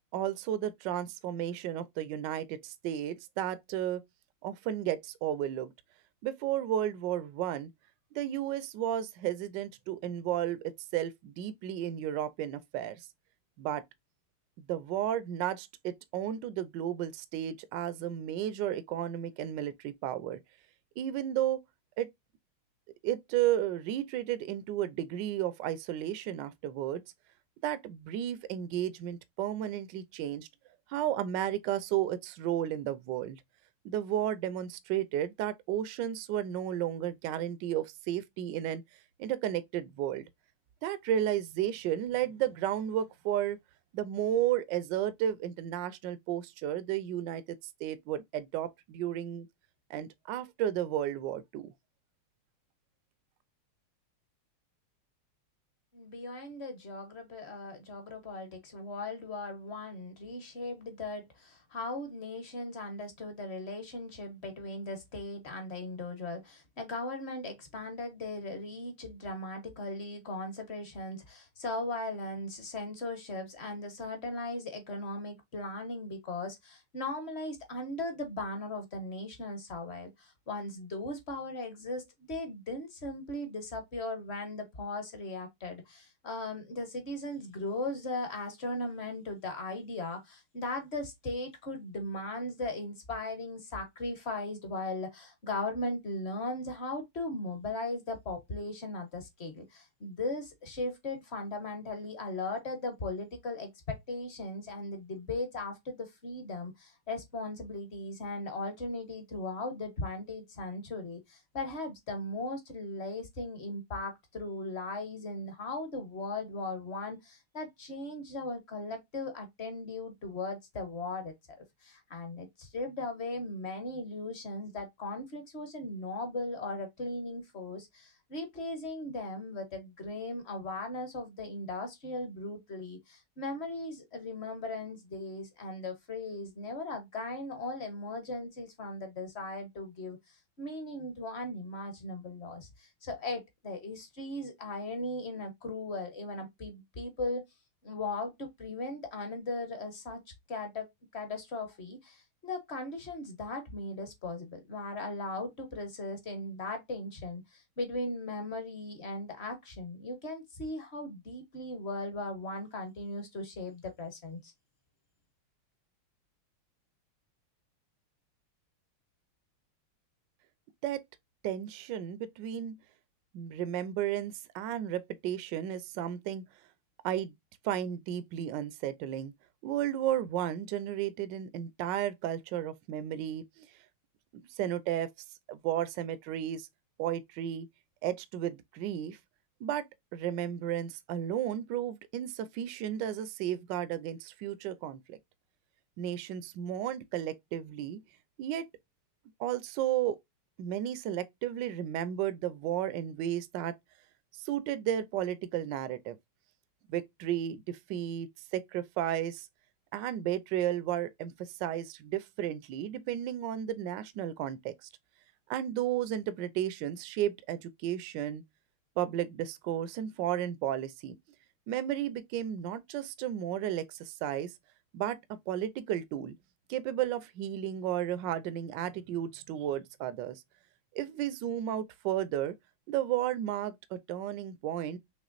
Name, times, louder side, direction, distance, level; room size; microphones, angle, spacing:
voice 1, 0.1-4.0 4.4-5.7 6.2-7.7 8.1-13.1 13.6-13.8 14.7-20.4 21.0-21.6 22.0-22.1 23.0-27.0 27.6-30.5 30.9-33.4 33.8-38.8 39.2-40.2 40.8-43.6 43.9-49.5 49.9-51.7 170.8-171.0 171.4-172.8 173.3-176.4 177.0-177.3 177.6-179.3 179.6-183.7 184.6-185.1 185.5-186.7 187.0-187.7 188.0-189.2 189.6-189.8 190.1-195.2 196.0-198.0 198.4-198.7 199.4-200.2 200.6-203.8 204.4-206.2 206.9-209.5 209.9-214.7 215.5-218.4 219.0-221.2 221.7-224.5 224.9-226.3 226.7-230.4 230.9-232.5 232.9-235.0, right 11 dB, 75° right, 1.1 m, -33 dB
voice 2, 55.9-121.3 121.8-147.4 147.8-150.2 150.5-150.9 151.1-164.5, left 2 dB, 45° left, 0.9 m, -38 dB
6.1 x 3.2 x 2.4 m
omnidirectional pair, 2.4 m